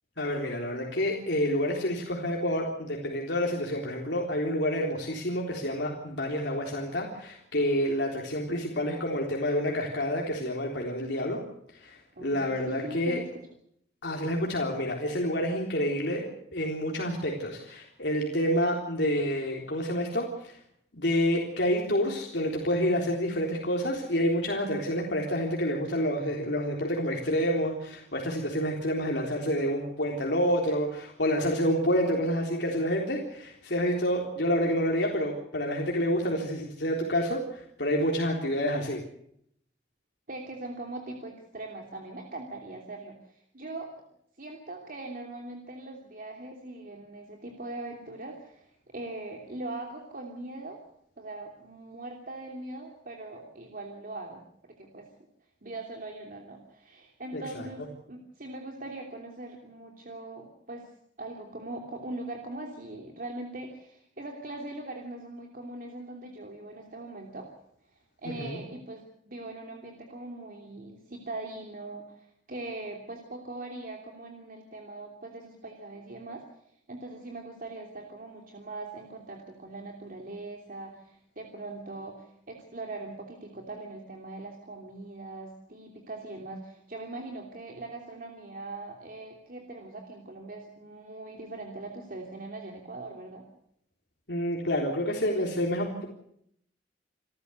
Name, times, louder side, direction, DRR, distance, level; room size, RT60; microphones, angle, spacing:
voice 1, 0.2-11.4 11.8-13.2 14.0-20.6 20.9-39.0 57.3-57.7 68.3-68.6 94.3-96.1, equal, 70° left, -1 dB, 3.7 m, -28 dB
voice 2, 12.2-13.4 40.3-43.9 44.4-50.8 51.2-55.1 55.6-60.9 61.2-67.5 68.2-76.4 76.9-93.4, right 2 dB, 50° right, 1 dB, 3.1 m, -41 dB
28.0 x 13.5 x 8.2 m, 0.70 s
head